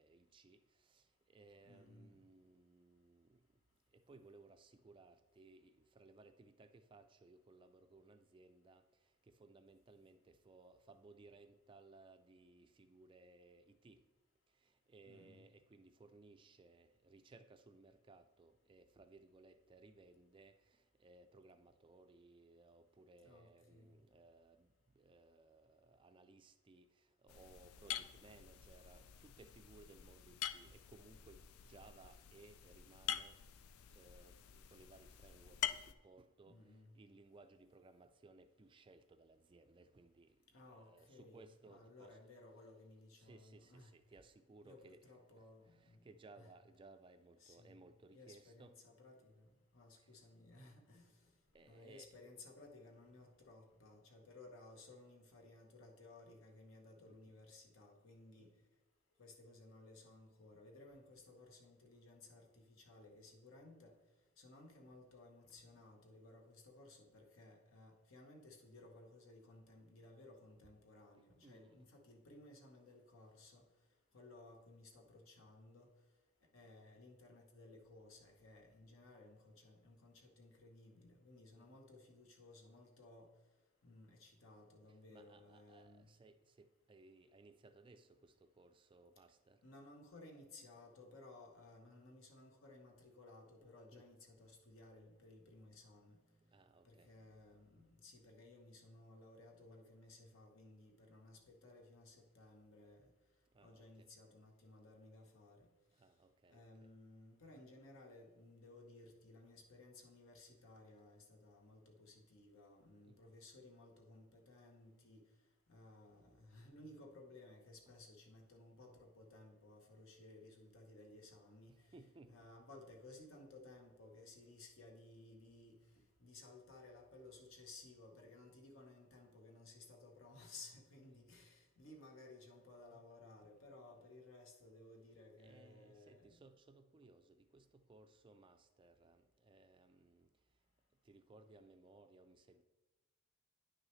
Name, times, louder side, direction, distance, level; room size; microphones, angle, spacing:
voice 1, 0.0-3.4 3.9-14.0 14.5-33.4 33.9-40.4 40.7-42.2 43.1-45.0 45.4-48.8 50.0-50.2 51.5-52.1 57.1-57.2 58.4-58.5 71.2-71.9 73.5-73.6 81.5-81.8 84.9-89.6 93.9-94.1 96.3-97.3 97.7-97.8 99.0-99.1 103.5-104.1 105.9-106.9 113.0-113.2 117.9-118.0 121.7-122.4 132.9-133.0 135.4-140.3 141.0-142.6, right 3 dB, 25° right, 0.3 m, -63 dB
voice 2, 1.6-2.2 15.0-15.5 23.2-24.0 36.4-37.0 40.5-43.9 44.6-46.0 46.4-46.5 47.4-47.8 48.1-51.3 51.6-58.5 59.2-63.9 64.4-73.6 74.1-75.9 76.5-83.3 83.8-86.1 89.6-96.2 96.8-103.1 103.6-105.7 106.5-115.2 115.7-121.9 122.3-136.4, left 2 dB, 65° left, 1.0 m, -59 dB
sound 1, 27.3-35.9, left 10 dB, 80° left, 0.4 m, -47 dB
9.7 x 6.3 x 3.1 m
head